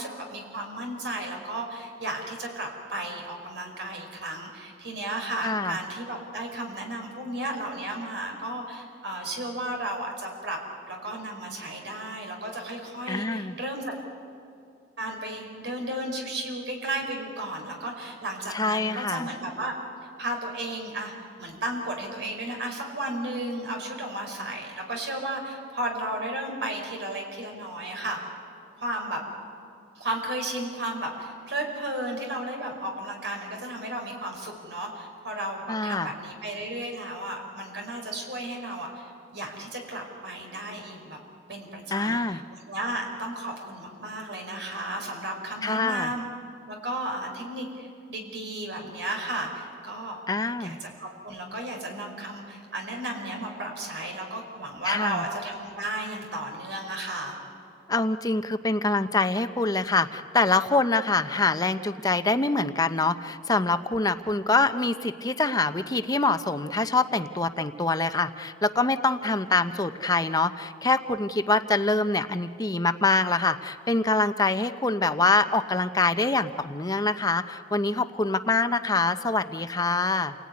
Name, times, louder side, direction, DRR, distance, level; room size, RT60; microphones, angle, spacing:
voice 1, 0.0-10.6 10.9-13.9 15.0-19.7 20.2-28.2 28.8-29.2 30.0-41.2 41.5-42.4 42.7-46.3 46.7-50.2 50.6-57.4, right 1 dB, 90° right, 2 dB, 5.4 m, -34 dB
voice 2, 5.4-5.8 13.1-13.6 18.5-19.3 35.7-36.1 41.9-42.4 45.6-46.1 50.3-50.8 54.9-55.2 57.9-80.3, left 3 dB, 20° left, 10 dB, 0.8 m, -25 dB
29.0 x 18.5 x 9.6 m, 2.4 s
head